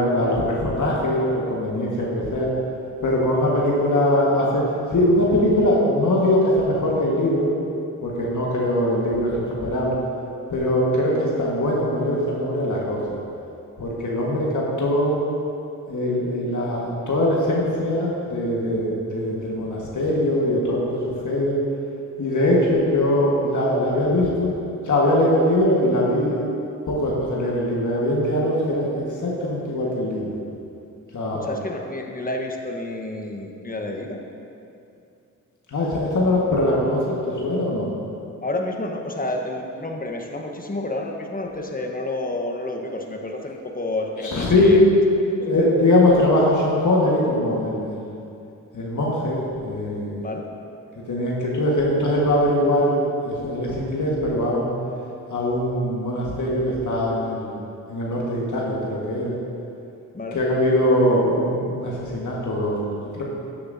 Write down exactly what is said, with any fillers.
altro personaje, como conveniencia que sea, pero con una película hace... Sí, una película, no digo que sea mejor que el libro, porque no creo el libro es insuperable, pero creo que es tan bueno como yo, es el nombre de la rosa, porque el hombre captó el, la, toda la esencia de, de, de, del monasterio y de todo lo que sucede, y de hecho yo la, la había visto, o sea, había leído el libro y la vi poco después de leer el libro, había diálogos que eran exactamente igual que el libro. O sea, ¿sabes que ni, ni la he visto ni, ni la he leído? Ah, esta no, pero la conoces, ¿te suena o no? Ahora mismo no, o sea, el nombre me suena muchísimo, pero ahora mismo no, te sé, no, lo, no lo ubico, si me puedes hacer un poco... Sí, eh, digamos, trabaja Sean Connery como el, el monje, eh, vale. que tenía inquietudes, entonces va a averiguar, él es inglés, pero va a un monasterio que está en el, en el norte de Italia, creo que es, vale. que ha habido un asesinato, creo,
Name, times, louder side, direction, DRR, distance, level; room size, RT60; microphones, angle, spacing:
voice 1, 0.0-2.5 3.0-4.6 4.9-7.5 8.0-9.9 10.5-13.0 13.8-15.2 15.9-21.0 21.2-21.6 22.2-24.5 24.8-26.4 26.9-30.3 31.1-31.4 35.7-37.9 44.2-44.8 45.4-48.2 48.7-50.2 51.1-53.0 53.2-54.7 55.3-57.6 57.9-59.4 60.3-63.2, left 1 dB, 55° left, -4 dB, 1.7 m, -21 dB
voice 2, 31.3-34.2 38.4-44.8 45.3-45.4 50.2-50.4 60.1-60.4, left 2 dB, 25° left, 2 dB, 1.2 m, -29 dB
13.0 x 6.7 x 2.7 m, 2.6 s
supercardioid pair, 50°, 36 cm